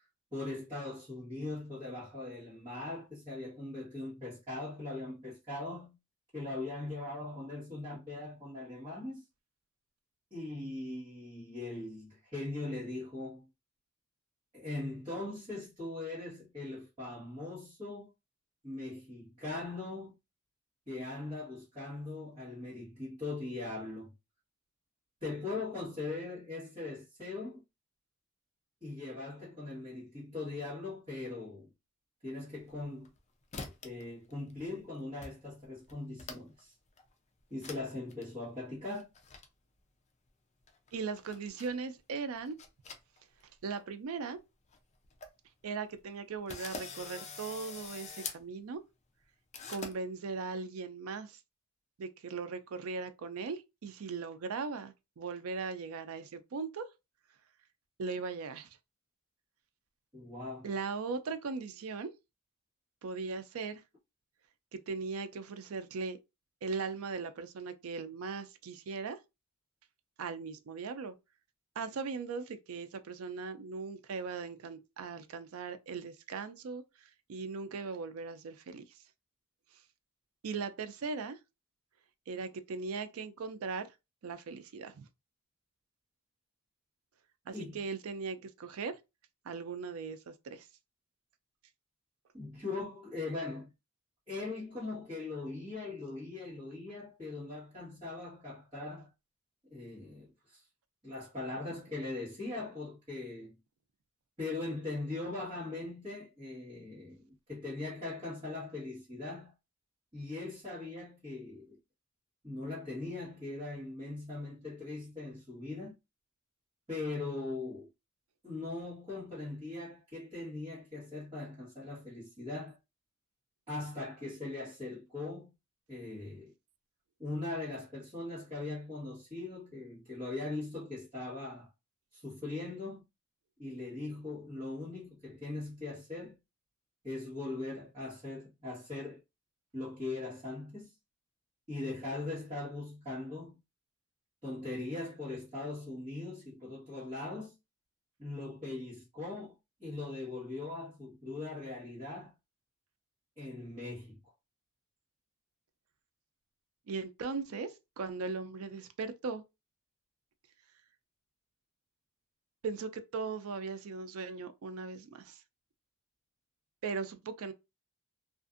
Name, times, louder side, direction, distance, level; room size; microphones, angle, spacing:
voice 1, 0.3-6.0 6.3-9.2 10.3-13.5 14.5-18.1 18.6-20.2 20.9-24.1 25.2-27.6 28.8-31.7 32.2-33.1 33.8-36.7 37.5-39.0 60.1-60.7 87.5-87.8 92.3-93.7 94.3-99.1 99.7-100.7 101.0-103.6 104.4-109.5 110.1-111.8 112.4-115.9 116.9-117.9 118.4-122.8 123.7-125.5 125.9-126.5 127.2-131.7 132.1-133.0 133.6-136.4 137.0-139.2 139.7-140.9 141.7-143.6 144.4-147.6 148.2-149.5 149.8-152.3 153.4-154.2, left 2 dB, 25° right, 1.3 m, -40 dB
sound 1, 32.6-33.2 33.5-34.0 34.3-34.8 35.2-35.3 35.6-36.6 37.0-37.1 37.6-37.8 38.1-38.2 38.9-39.5 40.7-41.8 42.3-43.4 43.7-43.8 44.4-44.5 44.7-44.8 45.0-45.3 45.8-45.9 46.5-48.4 49.5-49.9, left 5 dB, 35° left, 0.5 m, -44 dB
voice 2, 40.9-42.6 43.6-44.4 45.6-48.8 49.7-51.4 52.0-56.9 58.0-58.7 60.6-62.1 63.0-63.8 64.7-66.2 66.6-69.2 70.2-71.2 71.8-78.8 80.4-81.4 82.3-83.9 84.2-85.1 87.5-89.0 89.4-90.7 156.9-159.4 162.6-165.4 166.8-167.5, right 4 dB, 90° right, 0.4 m, -39 dB
2.5 x 2.5 x 2.4 m
head